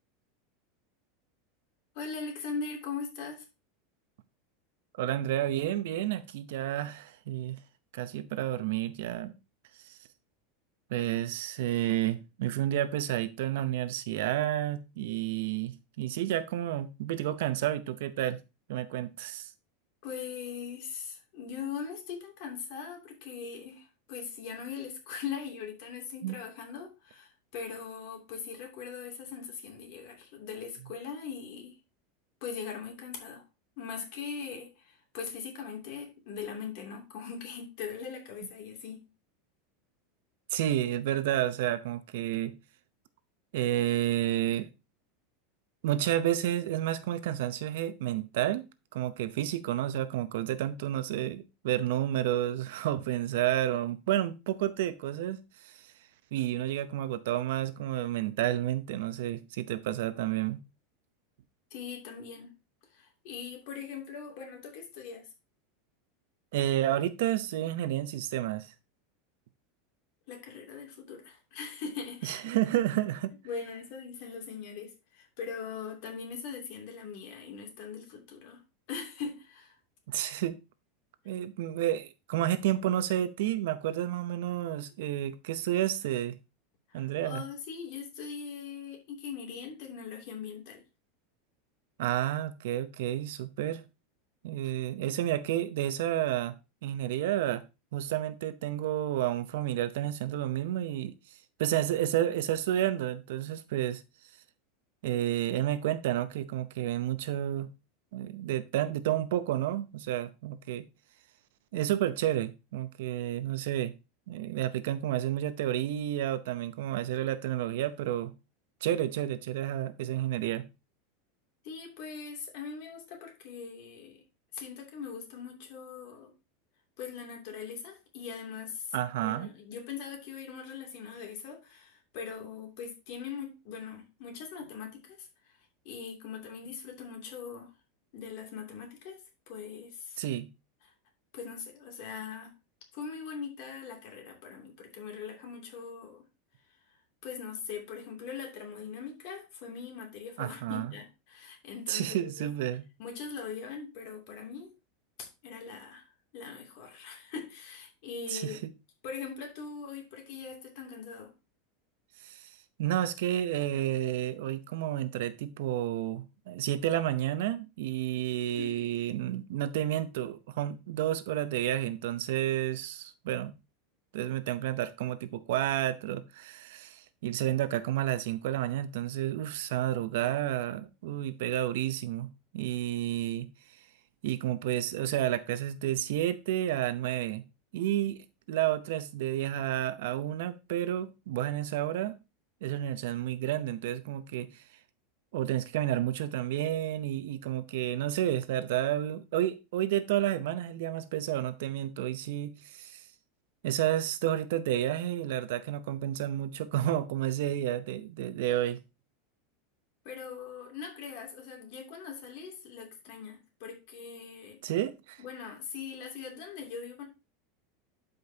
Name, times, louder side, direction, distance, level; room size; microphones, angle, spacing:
voice 1, 1.9-3.5 20.0-31.7 32.4-33.4 33.8-39.0 61.7-62.5 62.9-65.3 70.3-72.5 73.4-78.6 78.9-79.8 86.9-90.8 121.6-124.2 124.5-126.3 127.0-135.6 135.8-137.7 138.1-139.2 139.5-140.2 140.8-140.9 141.3-142.5 142.9-146.2 146.9-152.5 153.0-154.7 155.2-158.6 159.0-161.3 168.6-168.8 210.0-214.6 215.2-217.1, left 6 dB, 50° left, 2.7 m, -41 dB
voice 2, 5.0-7.6 7.9-9.3 9.8-10.0 10.9-18.4 18.7-19.5 26.2-26.4 40.5-42.5 43.5-44.7 45.8-48.6 48.9-55.8 56.3-60.6 66.5-68.7 72.2-73.3 80.1-80.6 81.3-86.4 86.9-87.4 92.0-93.8 94.4-96.5 96.8-97.6 97.9-101.1 101.6-104.0 105.0-107.7 108.1-110.9 111.7-113.9 114.3-118.3 118.8-120.7 128.9-129.5 140.2-140.5 150.4-150.9 151.9-152.9 158.3-158.7 162.2-162.5 162.8-173.5 174.1-183.5 184.2-187.4 187.7-192.2 192.6-194.6 195.3-203.0 203.6-208.8 214.6-215.2, right 12 dB, 70° right, 0.7 m, -30 dB
12.0 x 5.2 x 2.8 m
supercardioid pair, 170°, 0 cm